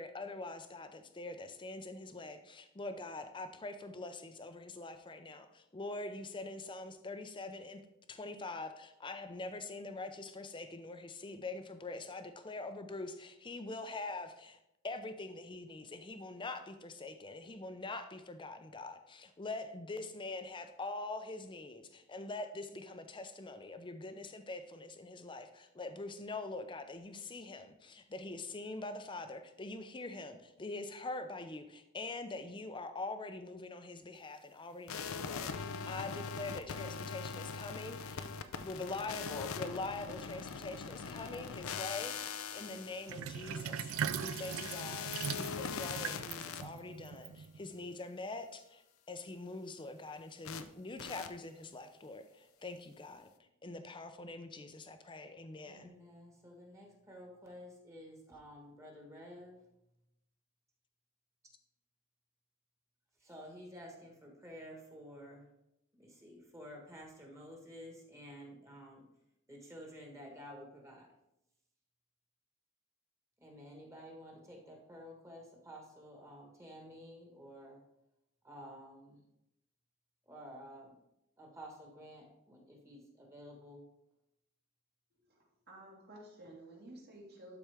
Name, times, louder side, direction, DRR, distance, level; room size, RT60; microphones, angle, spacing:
voice 1, 0.0-7.8 8.1-14.6 14.8-48.8 49.1-53.3 53.6-55.9, left 2 dB, 20° left, 8 dB, 0.6 m, -44 dB
sound 1, 34.9-46.6 50.4-50.6 51.0-51.3, left 6 dB, 70° left, 0.5 m, -42 dB
Sink (filling or washing), 43.1-47.8, right 8 dB, 75° right, 0.4 m, -40 dB
voice 2, 55.6-59.6 63.2-65.5 66.0-69.1 69.5-71.1 73.4-77.8 78.4-79.2 80.2-80.9 81.4-83.8, equal, 15° right, 0 dB, 1.4 m, -52 dB
voice 3, 85.1-87.6, right 1 dB, 50° right, -1 dB, 1.9 m, -53 dB
12.0 x 4.3 x 3.5 m, 0.86 s
head